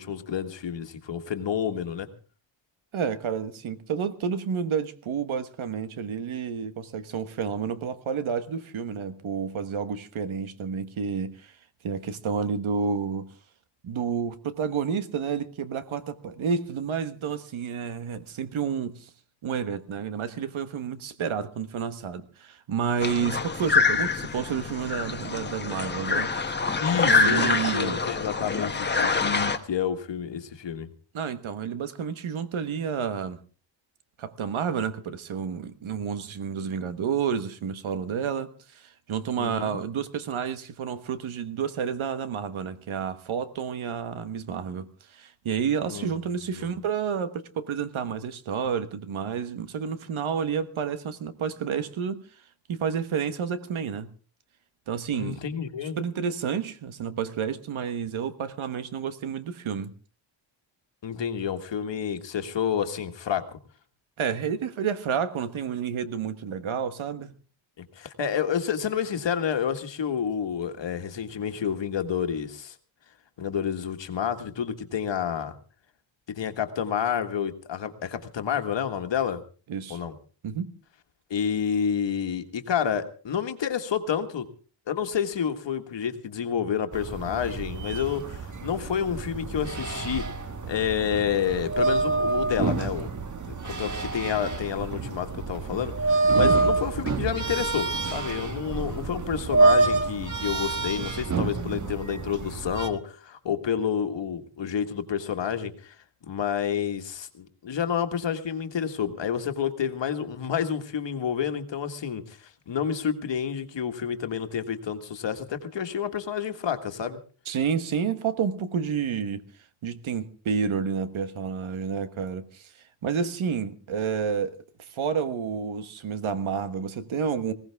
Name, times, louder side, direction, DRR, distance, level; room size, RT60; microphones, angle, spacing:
voice 1, 0.0-2.1 26.8-30.9 39.4-39.8 45.9-46.1 46.5-46.7 55.1-56.0 61.0-63.6 67.8-72.7 73.4-75.5 76.3-79.4 79.9-80.1 81.3-84.5 84.9-90.3 90.7-93.1 93.5-105.9 106.3-117.2, left 8 dB, 60° left, 8 dB, 1.7 m, -29 dB
voice 2, 2.9-11.5 11.8-13.3 13.8-19.1 19.4-26.3 27.1-28.0 31.1-33.4 34.2-52.2 52.7-54.1 54.9-55.4 56.0-59.9 64.2-67.3 79.7-80.0 80.4-80.7 96.3-96.5 117.5-119.4 119.8-122.7 123.0-127.5, right 7 dB, 75° right, 11 dB, 1.4 m, -30 dB
sound 1, 23.0-29.6, left 4 dB, 20° left, 1.1 m, -25 dB
sound 2, 86.9-102.9, right 3 dB, 40° right, 1.4 m, -27 dB
20.5 x 17.5 x 3.5 m, 0.37 s
wide cardioid pair, 165°, 48 cm